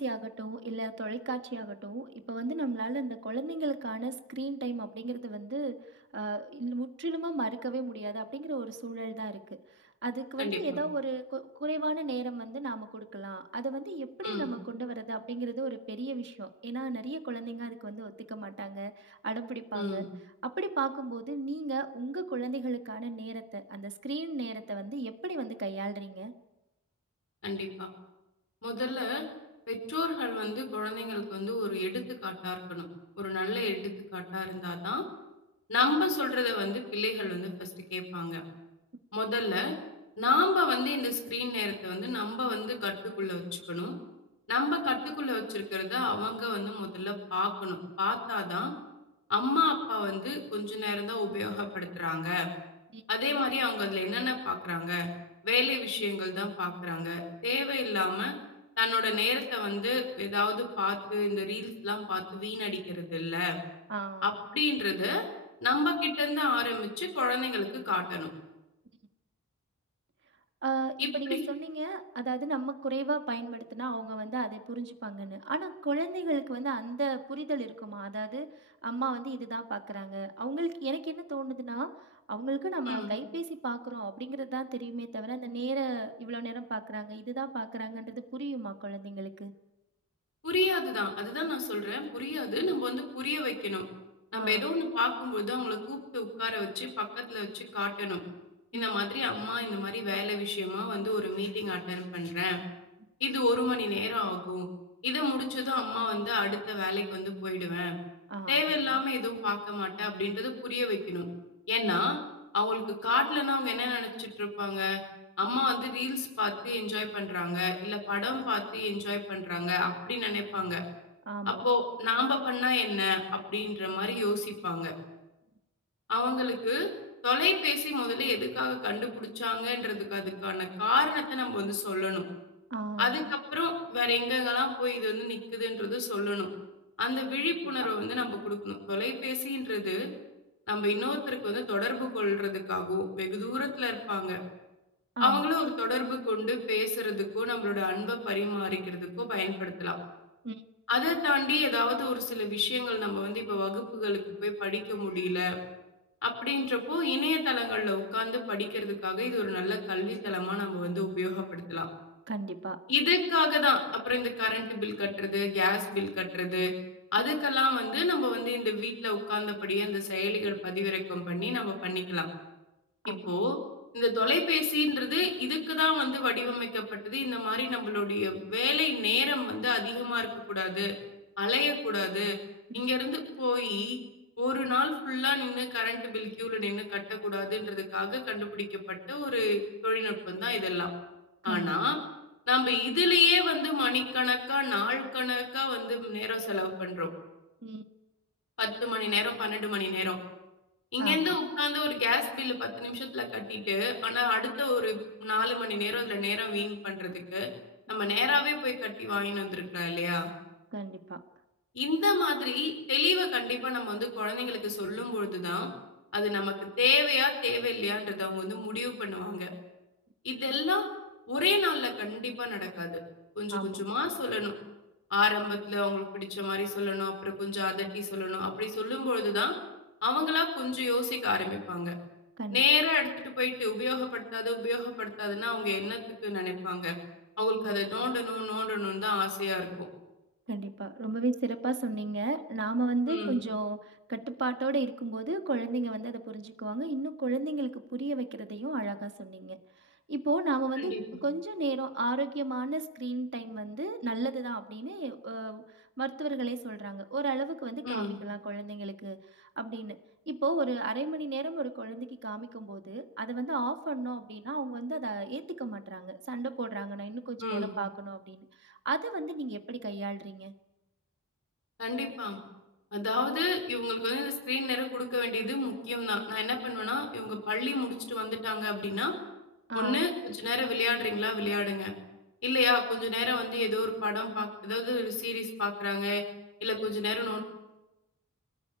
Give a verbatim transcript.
ஆகட்டும், இல்ல தொலைக்காட்சி ஆகட்டும், இப்ப வந்து நம்மளால இந்த குழந்தைங்களுக்கான ஸ்க்ரீன் டைம் அப்படிங்கிறது வந்து அ இல் முற்றிலுமா மறுக்கவே முடியாது அப்படிங்கிற ஒரு சூழல் தான் இருக்கு. அதுக்கு வந்து ஏதோ கண்டிப்பாங்க. ஒரு கு குறைவான நேரம் வந்து நாம குடுக்கலாம். அத வந்து எப்படி நம்ம ம். கொண்டு வரது அப்படிங்கிறது ஒரு பெரிய விஷயம். ஏன்னா நெறைய குழந்தைங்க அதுக்கு வந்து ஒத்துக்க மாட்டாங்க, அடம் பிடிப்பாங்க. ம். அப்படி பார்க்கும்போது நீங்க உங்க குழந்தைகளுக்கான நேரத்த, அந்த ஸ்க்ரீன் நேரத்த வந்து எப்படி வந்து கையாளுறீங்க? கண்டிப்பா. முதல்ல பெற்றோர்கள் வந்து குழந்தைங்களுக்கு வந்து ஒரு எடுத்துக்காட்டா இருக்கணும். ஒரு நல்ல எடுத்துக்காட்டா இருந்தா தான், நம்ப சொல்றத வந்து பிள்ளைகள் வந்து ஃபர்ஸ்ட்டு கேட்பாங்க. முதல்ல நாம்ப வந்து இந்த ஸ்க்ரீன் நேரத்த வந்து நம்ப வந்து கட்டுக்குள்ள வச்சுக்கணும். நம்ப கட்டுக்குள்ள வச்சிருக்கிறத அவங்க வந்து முதல்ல பார்க்கணும். பார்த்தா தான், அம்மா, அப்பா வந்து கொஞ்ச நேரம் தான் உபயோகப்படுத்துறாங்க. ம். அதே மாரி அவங்க அதுல என்னென்ன பார்க்குறாங்க? வேலை விஷயங்கள் தான் பார்க்குறாங்க. தேவையில்லாம தன்னோட நேரத்த வந்து ஏதாவது பார்த்து, இந்த ரீல்ஸ்லாம் பார்த்து வீணடிக்கிறது இல்ல. ஆ. அப்படின்றத நம்ப கிட்ட இருந்து ஆரம்பிச்சு குழந்தைங்களுக்கு காட்டணும். ஆ, இப்ப நீங்க இப்படி சொன்னீங்க, அதாவது நம்ம குறைவா பயன்படுத்தினா அவங்க வந்து அதை புரிஞ்சுப்பாங்கன்னு. ஆனா குழந்தைகளுக்கு வந்து அந்த புரிதல் இருக்குமா? அதாவது அம்மா வந்து இதுதான் பார்க்குறாங்க. அவங்களுக்கு எனக்கு என்ன தோணுதுன்னா, அவங்களுக்கு நம்ம ம். கைபேசி பார்க்குறோம் அப்படிங்கிறது தான் தெரியுமே தவிர, அந்த நேர இவ்வளோ நேரம் பார்க்குறாங்க, இதுதான் பார்க்குறாங்கன்றது புரியுமா குழந்தைங்களுக்கு? புரியாது தான். அதுதான் நான் சொல்றேன். புரியாது. நம்ம வந்து புரிய வைக்கணும். ஆ. நம்ப ஏதோ ஒண்ணு பார்க்கும்போது அவங்கள கூப்பிட்டு உட்கார வச்சு, பக்கத்துல வச்சு காட்டணும். இந்த ம். மாதிரி அம்மா இந்த மாரி வேலை விஷயமா வந்து ஒரு மீட்டிங் அட்டெண்ட் பண்றேன். இது ஒரு மணி நேரம் ஆகும். இத முடிச்சதும் அம்மா வந்து அடுத்த வேலைக்கு வந்து போயிடுவேன். ஆ. தேவையில்லாம எதுவும் பார்க்க மாட்டேன் அப்படின்றத புரிய வைக்கணும். ஏன்னா, அவங்களுக்கு காட்டலன்னா அவங்க என்ன நெனச்சுட்டு இருப்பாங்க? அம்மா வந்து ரீல்ஸ் பார்த்து என்ஜாய் பண்றாங்க. இல்ல படம் பார்த்து என்ஜாய் பண்றாங்க அப்படி நெனைப்பாங்க. ஆமா. அப்போ நாம பண்ணா என்ன? அப்படின்ற மாரி யோசிப்பாங்க. அவங்களுக்கு தொலைபேசி முதல்ல எதுக்காக கண்டுபிடிச்சாங்கன்றதுக்கு அதுக்கான காரணத்த நம்ம வந்து சொல்லணும். ஆ. அதுக்கப்புறம் வேற எங்கெங்கலாம் போய் இது வந்து நிக்குதுன்றது சொல்லணும். அந்த கண்டிப்பா. விழிப்புணர்வ வந்து நம்ம குடுக்கணும். தொலைபேசின்றது நம்ம இன்னொருத்தருக்கு வந்து தொடர்பு கொள்றதுக்காகவும், வெகு தூரத்துல இருப்பாங்க. ஆமா. அவங்கள ஒரு தொடர்பு கொண்டு பேசுறதுக்கோ, நம்மளோட அன்ப பரிமாறிக்கிறதுக்கோ பயன்படுத்தலாம். ம். அத தாண்டி ஏதாவது ஒரு சில விஷயங்கள் நம்ம வந்து இப்ப வகுப்புகளுக்கு போய் படிக்க முடியல, அப்படின்றப்போ இணையதளங்கள்ல உட்கார்ந்து படிக்கிறதுக்காக இது ஒரு நல்ல கல்வி தளமா நம்ம வந்து உபயோகப்படுத்தலாம். கண்டிப்பா. இதுக்காக தான். அப்புறம் இந்த கரண்ட் பில் கட்டுறது, கேஸ் பில் கட்டுறது, அதுக்கெல்லாம் வந்து நம்ம வந்து இந்த வீட்ல உட்கார்ந்தபடியே அந்த செயலிகள் பதிவிறக்கம் பண்ணி நம்ம பண்ணிக்கலாம். ஆமா. இப்போ இந்த தொலைபேசின்றது இதுக்கு தான் வந்து வடிவமைக்கப்பட்டது. இந்த மாரி நம்மளுடைய வேலை நேரம் வந்து அதிகமா இருக்கக்கூடாது. அலையக்கூடாது. இங்கருந்து போயி ஒரு நாள் ஃபுல்லா நின்னு கரண்ட் பில் கியூல நின்னு கட்டக்கூடாதுன்றதுக்காக கண்டுபிடிக்கப்பட்ட ஒரு தொழில்நுட்பம் தான் இதெல்லாம். ஆனா, கண்டிப்பா. நம்ப இதுலயே வந்து மணிக்கணக்கா, நாள் கணக்கா வந்து நேரம் செலவு பண்றோம். ம். பத்து மணி நேரம், பன்னிரண்டு மணி நேரம். இங்கேருந்து ஆமா. உட்கார்ந்து ஒரு கேஸ் பில் பத்து நிமிஷத்துல கட்டிட்டு, ஆனா அடுத்த ஒரு நாலு மணி நேரம் அதுல நேரம் வீண் பண்றதுக்கு, நம்ம நேராவே போய் கட்டி வாங்கின்னு வந்திருக்கலாம் இல்லையா? கண்டிப்பா. இந்த மாதிரி தெளிவ கண்டிப்பா நம்ம வந்து குழந்தைங்களுக்கு சொல்லும்பொழுது தான், அது நமக்கு தேவையா, தேவையில்லையான்றத அவங்க வந்து முடிவு பண்ணுவாங்க. இதெல்லாம் ஒரே நாள்ல கண்டிப்பா நடக்காது. கொஞ்சம் ஆமா. கொஞ்சமா சொல்லணும். ஆரம்பத்துல அவங்களுக்கு பிடிச்ச மாரி சொல்லணும். அப்புறம் கொஞ்சம் அதட்டி சொல்லணும். அப்படி சொல்லும்பொழுது தான், அவங்களா கொஞ்சம் யோசிக்க ஆரம்பிப்பாங்க. கண்டிப்பா. நேரா எடுத்துட்டு போயிட்டு உபயோகப்படுத்தாத, உபயோகப்படுத்தாதன்னா அவங்க என்னத்துக்கு நெனைப்பாங்க? அவங்களுக்கு அத நோண்டணும், நோண்டணும்னு தான் ஆசையா இருக்கும். கண்டிப்பா. ரொம்பவே சிறப்பா சொன்னீங்க. நாம வந்து ம். கொஞ்சம் கட்டுப்பாட்டோட இருக்கும்போது, குழந்தைங்க வந்து அத புரிஞ்சுக்குவாங்க. இன்னும் குழந்தைங்களுக்கு புரிய வைக்கிறதையும் அழகா சொன்னீங்க. இப்போ நாம வந்து கண்டிப்பா. கொஞ்ச நேரம் ஆரோக்கியமான ஸ்க்ரீன் டைம் வந்து நல்லது தான் அப்படின்னு அ மருத்துவர்களே சொல்றாங்க. ஓரளவுக்கு வந்து ம். காமிக்கலாம் குழந்தைங்களுக்கு அப்படின்னு. இப்போ ஒரு அரை மணி நேரம் ஒரு குழந்தைக்கு காமிக்கும்போது, அத வந்து ஆஃப் பண்ணோம் அப்படின்னா, அவங்க வந்து அத ஏத்துக்க மாட்றாங்க. சண்ட போடுறாங்க. நான் இன்னும் கொஞ்சம் நேரம் ம். பார்க்கணும் அப்படின்னு. அத வந்து நீங்க எப்படி கையாள்றீங்க? கண்டிப்பா. அதாவது இவங்களுக்கு வந்து இந்த ஸ்க்ரீன் நேரம் குடுக்க வேண்டியது முக்கியம் தான். நான் என்ன பண்ணுவேன்னா, இவங்க பள்ளி முடிச்சுட்டு வந்துட்டாங்க அப்டின்னா, ஆ. ஒண்ணு கொஞ்ச நேரம் விளையாடுறீங்களா? விளையாடுங்க. இல்லையா, கொஞ்ச நேரம் வந்து ஏதோ ஒரு படம் பாக் ஏதாவது ஒரு சீரிஸ் பாக்குறாங்க. இல்ல கொஞ்ச நேரம் நோட்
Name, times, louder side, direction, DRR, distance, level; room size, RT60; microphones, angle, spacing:
voice 1, 0.0-5.8 6.1-9.4 10.0-20.1 20.4-26.3 52.9-53.0 63.9-64.3 70.6-78.5 78.8-81.9 82.3-89.5 92.6-92.7 94.3-94.7 98.7-98.9 108.3-108.8 111.8-112.0 121.3-121.6 132.7-133.2 145.2-145.5 150.4-150.6 162.3-162.8 173.0-173.3 182.7-182.9 191.5-191.7 197.6-197.8 201.0-201.3 210.7-211.2 223.5-223.8 232.4-232.6 237.6-237.8 240.5-249.6 250.1-250.9 251.2-255.6 256.0-260.0 260.3-270.5 279.7-280.1, right 3 dB, 55° right, 7 dB, 1.6 m, -34 dB
voice 2, 10.4-10.8 14.2-14.5 19.7-20.1 27.4-27.9 28.6-29.2 29.7-32.8 33.2-35.0 35.7-38.4 39.1-39.7 40.2-43.9 44.5-48.7 49.3-52.5 53.1-55.1 55.4-58.3 58.8-63.6 64.2-65.2 65.6-68.3 71.0-71.4 82.9-83.1 90.4-93.8 94.3-98.2 98.7-102.6 103.2-104.7 105.0-107.9 108.5-111.3 111.7-112.2 112.5-115.0 115.4-120.8 121.5-124.9 126.1-126.9 127.2-132.2 133.0-136.5 137.0-140.1 140.7-144.4 145.2-149.9 150.9-155.6 156.2-161.9 162.9-166.7 167.1-172.3 173.1-173.6 173.9-180.9 181.4-182.4 182.7-184.0 184.4-190.9 191.4-192.0 192.5-197.1 198.6-200.2 200.9-207.5 207.9-210.3 211.7-215.7 216.1-219.5 220.2-220.9 221.3-223.0 223.3-224.5 225.1-229.5 230.0-231.9 232.5-237.0 237.4-239.9 243.1-243.4 250.8-251.2 257.8-258.2 267.4-267.7 271.8-272.4 272.9-279.1 279.7-281.9 282.4-286.2 286.6-287.4, left 3 dB, 70° left, 5 dB, 5.0 m, -30 dB
24.5 x 18.5 x 9.9 m, 0.97 s
head